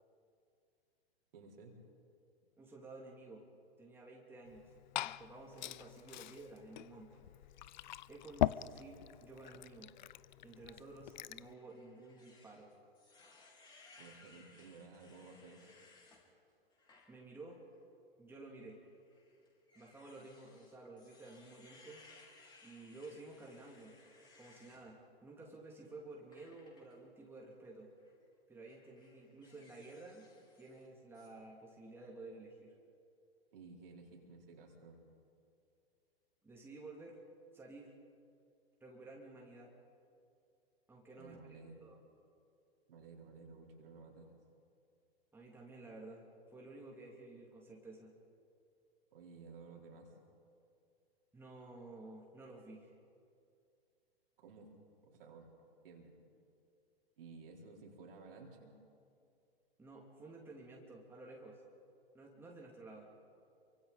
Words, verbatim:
¿Quién es él? Un soldado enemigo. Tenía veinte años. Nos topamos en un pasillo de piedra en el monte. Él con un fusil, yo con el mío. Entre nosotros no hubo ningún disparo. Me miró, yo lo miré. Bajamos los ritmos, o sea, los rifles al mismo tiempo y luego seguimos caminando, como si nada. Nunca supe si fue por miedo o por algún tipo de respeto, pero ahí entendí que incluso en la guerra tienes la posibilidad de poder elegir. ¿Y qué elegiste en ese caso? Decidí volver, salir, recuperar mi humanidad, aunque no me esperé de todo. Me alegro, me alegro mucho que no lo mataras. A mí también, la verdad. Fue lo único que dejé vivir con certeza. Oye, ¿y a todos los demás? No, no los vi. ¿Cómo? O sea, bueno, entiende. ¿Y eso si fuera avalancha? No, fue un desprendimiento, a lo lejos. No, no es de nuestro lado.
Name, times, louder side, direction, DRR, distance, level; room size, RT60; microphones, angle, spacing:
voice 1, 1.3-1.8 14.0-15.6 33.5-35.1 41.2-41.9 42.9-44.3 49.1-50.1 54.4-54.8 55.0-55.5 55.8-56.2 57.2-58.7, right 4 dB, 60° right, -1 dB, 4.4 m, -55 dB
voice 2, 2.6-3.4 3.8-4.7 5.0-7.2 8.1-9.9 10.4-12.7 17.1-17.6 18.2-18.8 19.7-22.1 22.6-23.9 24.4-27.9 28.5-30.3 30.6-32.7 36.4-37.2 37.5-37.9 38.8-39.7 40.9-42.0 45.3-46.2 46.5-48.1 51.3-52.9 59.8-61.6 62.1-63.1, right 2 dB, 5° right, -2 dB, 2.9 m, -53 dB
Glass / Fill (with liquid), 4.5-11.5, left 14 dB, 45° left, 0.5 m, -41 dB
sound 1, 11.4-16.2 16.7-17.1 17.5-17.6 18.7-24.8 26.3-26.9 27.9-28.1 28.6-30.9 31.1-31.3, left 3 dB, 15° left, 4.2 m, -63 dB
28.5 x 24.0 x 4.3 m, 2.5 s
figure-of-eight pair, 110°, 31 cm